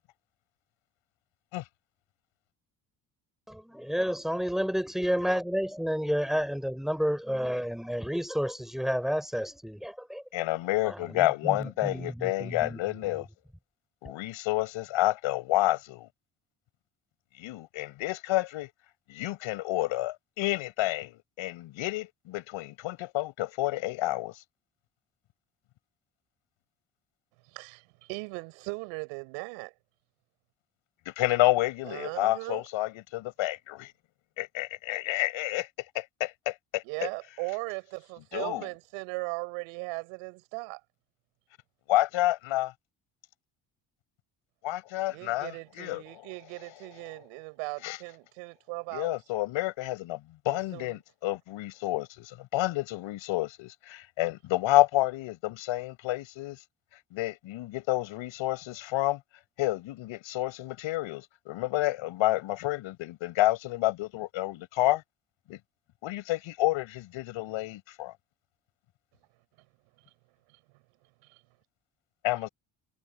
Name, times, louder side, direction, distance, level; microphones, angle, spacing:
voice 1, 3.5-10.2 10.8-12.8 13.2-13.3, equal, ahead, 4.9 m, -31 dB
voice 2, 10.3-13.3 14.0-16.1 17.4-18.7 19.1-24.4 31.1-33.9 34.4-35.7 35.9-37.1 38.3-38.7 41.9-42.7 44.6-46.0 47.8-48.0 48.9-56.6 57.1-59.2 59.6-65.0 65.5-65.6 66.0-68.1 72.2-72.5, left 17 dB, 70° left, 5.8 m, -29 dB
voice 3, 27.5-29.7 31.8-32.6 36.8-40.8 45.1-49.2 50.5-51.0 71.2-71.4, right 35 dB, 85° right, 6.7 m, -38 dB
hypercardioid pair, 60°, 48 cm